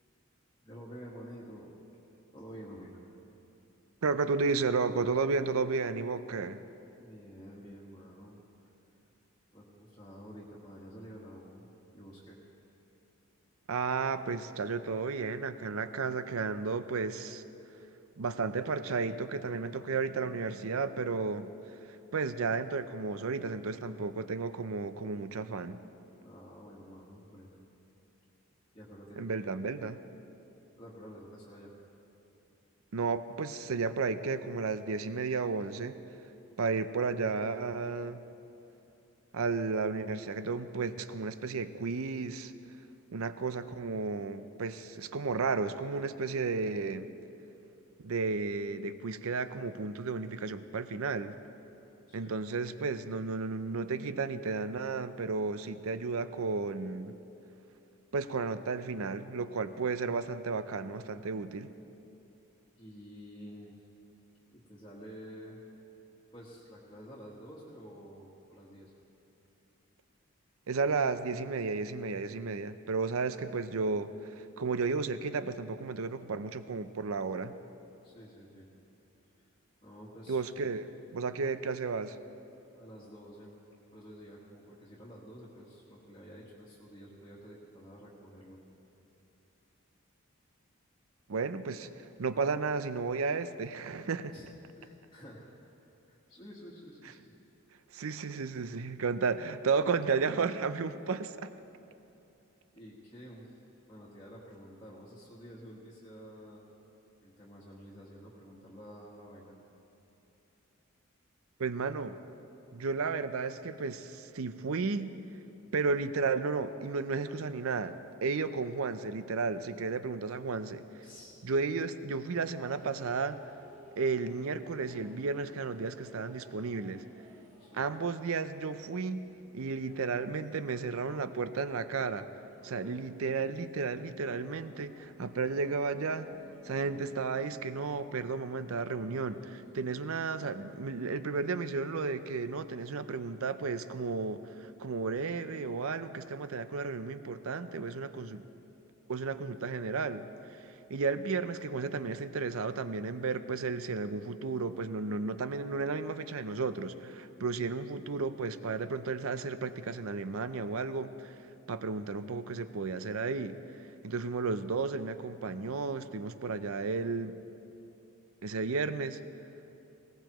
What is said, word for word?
Ya lo veo, manito. Todo bien, ¿o qué? ¿Qué que tú dices, loco? Todo bien, todo bien. ¿Y vos qué? Bien, bien, mano. Reposado ahorita para ya salir a la U. ¿Y vos qué? Ah, pues chacho, todo bien. Acá en la casa quedando, pues, bastante parchadito, que también me toca ir ahorita a la universidad, pero, pues, ya dentro de como dos horitas, entonces tampoco tengo como, como mucho afán. Ah, bueno, mano, bueno. ¿Y a qué hora En salís? verdad, en verdad. ¿A qué hora salís hasta allá? No, pues sería por ahí que como a las diez y media o once, para ir por allá a, a la universidad, que tengo, pues, como una especie de quiz, una cosa como, pues, es como raro, es como una especie de de, de quiz que da como puntos de bonificación para el final. Sí. Entonces, pues no, no, no, no te quita ni te da nada, pero sí te ayuda con, pues, con la nota del final, lo cual puede ser bastante bacano, bastante útil. Y, y te sale, pues, la clase a las doce o, o a las diez. Es a las diez y media, diez y media, diez y media. Pero vos sabes que pues yo, como yo vivo cerquita, pues tampoco me tengo que preocupar mucho como por la hora. Sí, sí, sí. No, ¿Y pues vos qué? ¿Vos a qué clase vas? a las doce. Por eso decía, como porque si era a las doce, pues lo que le había dicho en estos días podía que, que pasara a recogerlo. Bueno, pues no pasa nada si no voy a este. Sí, sí, sí, sí, sí. Sí, sí, sí, sí, sí. Con tal- todo con tal de ahorrarme un pasaje. ¿Y qué? Bueno, te iba a preguntar, vos estos días sí volviste a internacionalización a preguntar la, la beca. Pues mano, yo la verdad es que pues sí fui, pero literal, no, no, y no, no es excusa ni nada. He ido con Juanse, literal, si querés le preguntas a Juanse. Yo he ido, es- yo fui la semana pasada, el miércoles y el viernes, que eran los días que estaban disponibles. Sí. Ambos días yo fui y literalmente me cerraron la puerta en la cara. O sea, literal, literal, literalmente. Apenas llegaba allá, esa gente estaba ahí, es que no, perdón, vamos a entrar a reunión. Tenés una, o sea, me- el primer día me hicieron lo de que no, tenés una pregunta pues como, como breve o algo que estemos a tener con una reunión muy importante o es una consulta, o es una consulta general. Y ya el viernes que Juanse también está interesado también en ver pues el, si en algún futuro, pues no, no, no también, no en la misma fecha de nosotros, pero si en un futuro pues para ver de pronto él hacer prácticas en Alemania o algo, para preguntar un poco qué se podía hacer ahí. Entonces fuimos los dos, él me acompañó, estuvimos por allá él ese viernes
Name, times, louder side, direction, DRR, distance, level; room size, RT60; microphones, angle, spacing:
voice 1, 0.6-1.8 2.3-3.0 7.0-8.4 9.5-11.7 11.9-12.4 26.2-27.8 28.7-29.8 30.8-31.7 52.1-52.3 62.8-63.7 64.5-65.6 66.3-68.9 78.0-78.7 79.8-80.4 82.7-83.5 83.9-88.6 94.3-94.5 94.7-95.7 96.1-97.3 102.7-103.5 103.9-106.6 107.2-109.6 121.0-121.4 127.6-127.8, equal, 20° left, -7 dB, 1.5 m, -50 dB
voice 2, 4.0-6.6 13.7-17.4 18.2-21.5 21.9-25.8 29.2-30.0 32.9-36.0 36.6-38.2 39.3-42.5 43.1-47.1 48.0-51.3 52.1-57.1 58.1-61.7 70.7-77.5 80.3-82.2 91.3-94.3 97.9-101.5 111.6-112.2 112.7-115.1 115.7-117.9 118.2-120.8 121.4-123.5 124.0-127.0 127.8-129.2 129.5-132.3 132.6-136.4 136.6-148.4 149.1-150.2 150.5-161.4 161.7-163.6 164.0-167.3 168.4-169.2, right 4 dB, 80° right, 12 dB, 0.5 m, -33 dB
sound 1, 122.6-133.7, right 1 dB, 35° right, 2.8 m, -58 dB
sound 2, 128.6-141.3, equal, 5° right, 2.6 m, -58 dB
19.5 x 18.0 x 3.0 m, 2.9 s
head